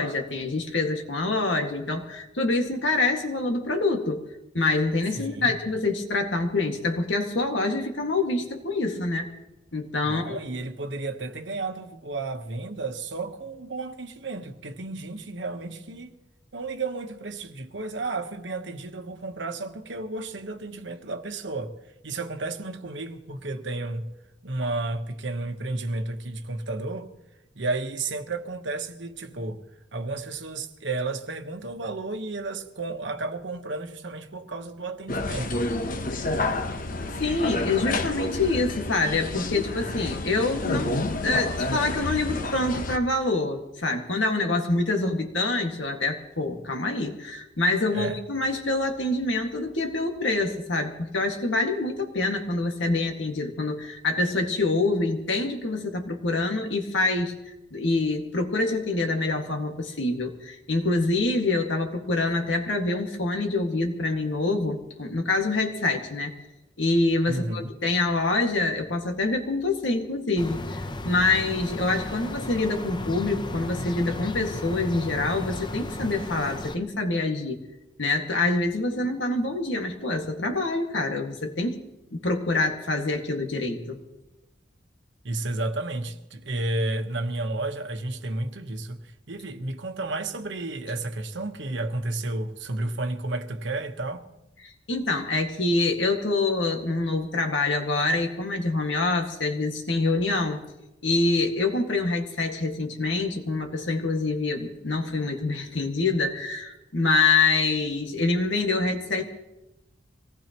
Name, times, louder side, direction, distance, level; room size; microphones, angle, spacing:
voice 1, 0.0-4.2 4.5-9.3 9.7-10.4 37.2-57.3 57.7-66.3 66.8-70.6 71.0-77.6 78.0-81.8 82.1-84.0 94.9-100.6 101.0-109.2, left 3 dB, 75° left, 1.9 m, -26 dB
voice 2, 5.1-5.6 10.0-16.1 16.5-21.7 22.0-24.1 24.4-27.1 27.5-29.6 29.9-35.7 47.9-48.2 67.3-67.7 85.2-89.0 89.3-94.3, right 2 dB, 70° right, 1.2 m, -32 dB
sound 1, 35.1-43.0, left 2 dB, 50° left, 0.9 m, -29 dB
sound 2, 70.4-76.8, left 1 dB, 25° left, 0.7 m, -34 dB
24.5 x 18.5 x 3.0 m
head